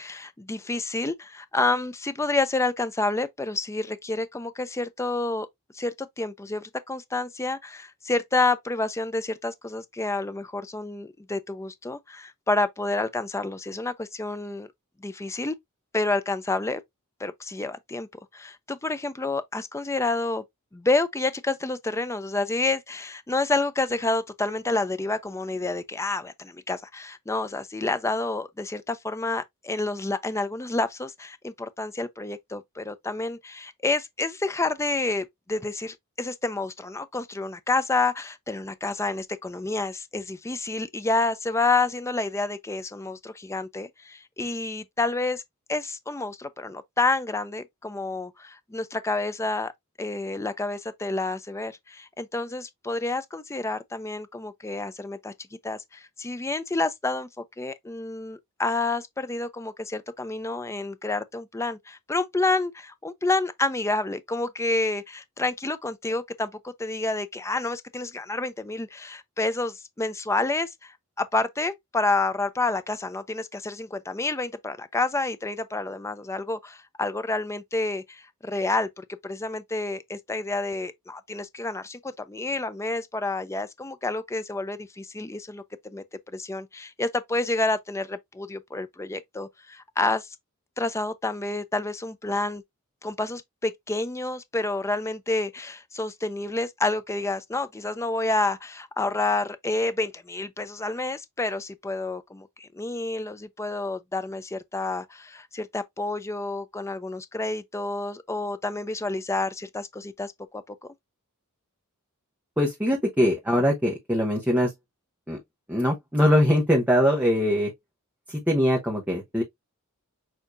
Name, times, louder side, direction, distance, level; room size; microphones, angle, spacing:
voice 1, 0.0-5.5 5.7-14.7 15.0-15.5 15.9-16.8 17.2-18.1 18.3-20.4 20.7-45.4 45.7-49.7 50.0-55.3 55.6-57.3 57.6-66.5 66.8-86.0 86.3-90.4 90.8-92.6 93.0-110.3 110.7-110.8, left 2 dB, 15° left, 0.4 m, -29 dB
voice 2, 112.6-114.7 115.3-115.4 115.7-117.7 118.3-119.4, equal, 10° right, 0.9 m, -22 dB
6.5 x 2.8 x 2.5 m
head